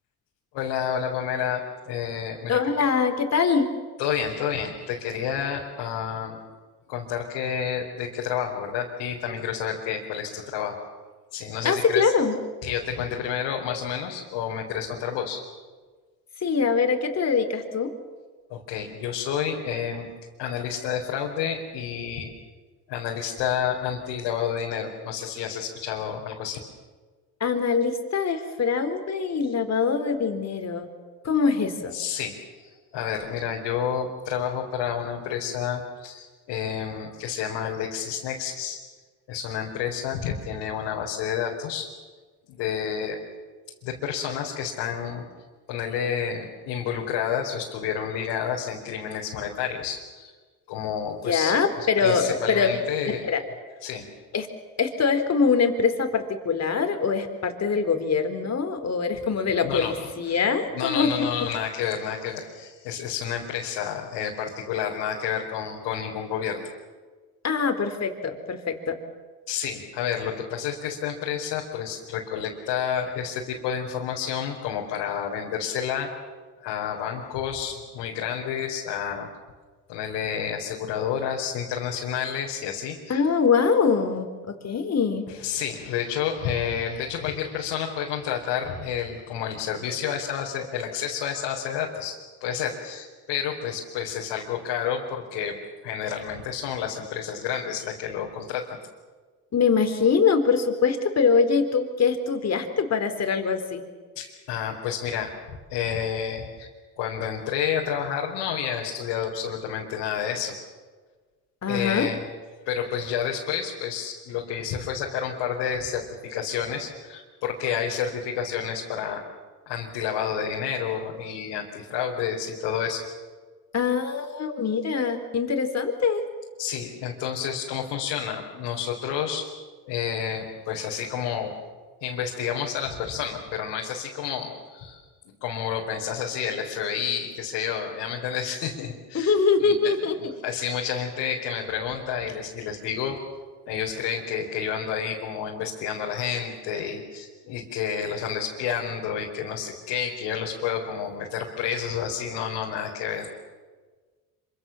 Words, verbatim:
Hola, hola Pamela. Eh, mira, te que- Hola, ¿qué tal? todo bien, todo bien. Te quería ah, contar que, de qué trabajo, ¿verdad? Y también quiero saber qué, cuál es tu trabajo. Sí, no sé Ah, si sí, quieres claro. que yo te cuente primero, más o menos, o me quieres contar vos. Sí, a ver, ¿a qué te dedicas tú? Ok, yo soy em, analista de fraude y analista anti-lavado de dinero. No sé si has escuchado algo así. Analista de fraude y lavado de dinero. ¿Cómo es eso? Sí. A ver, mira, yo trabajo para una empresa em, que se llama LexisNexis. Es una empresa que tiene una base de datos de, de personas que están, ponele, involucradas o estuvieron ligadas en crímenes monetarios, como pues, Ya, pues pero, pero, principalmente, espera, sí. ¿es- ¿esto es como una empresa particular o es parte del gobierno o eres como de la No, no, policía? no, no, ¿Cómo? no, no, no, nada que ver, nada que ver. Es, es una empresa eh, particular, nada que ver con, con ningún gobierno. Ah, perfecto, perfecto. Sí, a ver, lo que pasa es que esta empresa pues recolecta este tipo de información como para vendérsela a bancos muy grandes, a ponerle aseguradoras internacionales y así. Ah, wow. Ok. Sí, de hecho, eh, de hecho cualquier persona puede contratar el, como el servicio a esa base, el acceso a esa base de datos, puede ser, pero pues, pues es algo caro porque generalmente son las empresas grandes las que lo contratan. Me imagino, por supuesto, pero oye, ¿y tú qué estudiaste para hacer algo así? Ah, pues mira, eh, cuando entré a trabajar no había estudiado absolutamente nada de eso. Ajá. Eh, pero pues ya después, pues lo que hice fue sacar un par de certificaciones, porque hay certificaciones para antilavado de dinero y antifraudes y todo eso. Ah, mira, interesante. Sí, entonces, ¿cómo funciona? Nosotros, eh, pues así como investigamos a las personas, pero no es así como como lo pensás así, el F B I, qué sé yo, ¿ya me entendés? Así mucha gente que me pregunta y les, y les digo, ellos creen que, que yo ando ahí como investigando a la gente y, y que los ando espiando y que no sé qué, que yo los puedo como meter presos o así, no, no, nada que ver.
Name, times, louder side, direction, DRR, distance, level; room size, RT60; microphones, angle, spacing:
voice 1, 0.5-2.6 4.0-6.4 6.9-10.8 11.3-12.1 12.6-15.4 18.5-20.1 20.4-22.3 22.9-26.6 31.9-38.8 39.3-41.9 42.5-43.2 43.8-45.2 45.7-50.3 50.7-51.5 52.0-53.3 53.8-54.1 59.6-60.4 60.7-66.7 69.5-76.1 76.6-79.3 79.9-83.2 85.3-92.2 92.4-95.6 95.8-98.8 104.1-106.7 107.0-110.5 111.7-112.3 112.7-119.2 119.7-123.0 126.6-129.4 129.9-131.5 132.0-135.0 135.4-139.3 139.6-143.2 143.7-153.3, left 8 dB, 75° left, -3 dB, 4.4 m, -30 dB
voice 2, 2.5-3.7 11.6-12.4 16.4-17.9 27.4-30.9 31.2-32.0 51.3-52.7 53.3-53.4 54.3-54.5 54.8-61.1 67.4-69.0 83.1-85.3 99.5-103.8 111.6-112.1 123.7-126.2 139.1-140.3, left 5 dB, 35° left, 7 dB, 4.1 m, -23 dB
26.5 x 25.5 x 7.2 m, 1.4 s
supercardioid pair, 85°, 43 cm